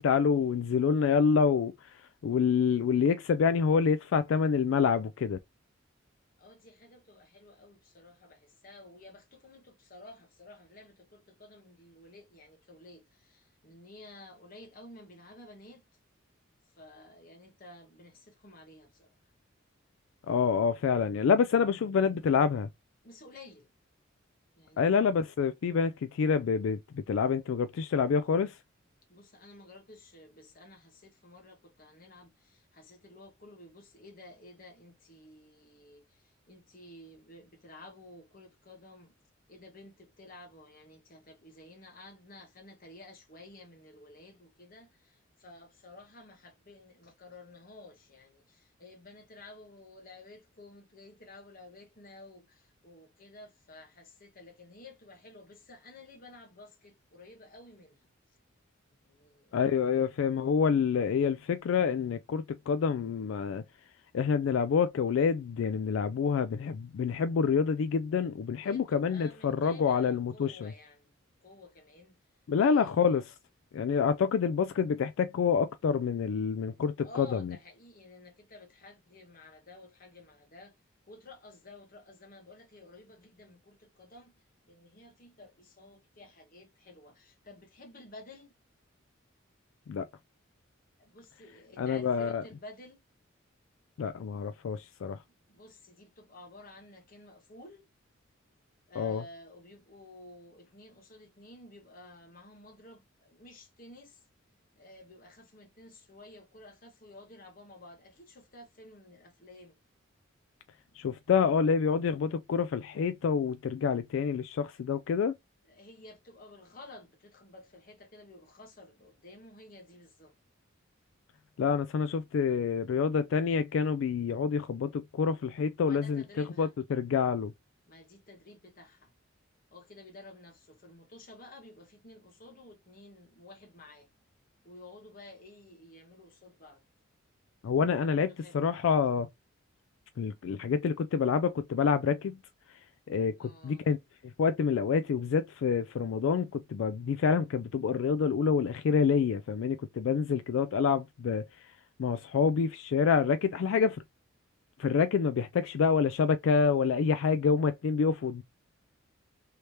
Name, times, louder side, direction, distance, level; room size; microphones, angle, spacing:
voice 1, 0.0-5.4 20.3-22.7 24.8-28.6 59.5-63.6 64.1-70.7 72.5-73.3 73.7-77.6 89.9-90.1 91.8-92.4 94.0-95.2 99.0-99.2 111.0-115.4 121.6-127.5 137.6-139.3 140.2-142.4 143.1-144.0 144.2-154.0 154.8-158.4, left 6 dB, 75° left, 0.3 m, -27 dB
voice 2, 6.4-15.8 16.7-19.1 23.0-23.7 24.5-24.9 29.1-39.1 39.5-58.1 58.9-59.9 68.6-72.2 72.6-73.0 77.0-80.7 81.1-88.5 91.0-93.0 95.5-97.9 98.9-104.3 104.8-109.8 110.9-111.0 115.7-120.3 125.8-126.7 127.9-129.1 129.7-134.1 134.6-136.8 138.0-138.7 143.4-143.9, left 2 dB, 45° left, 1.2 m, -52 dB
3.2 x 2.7 x 3.2 m
head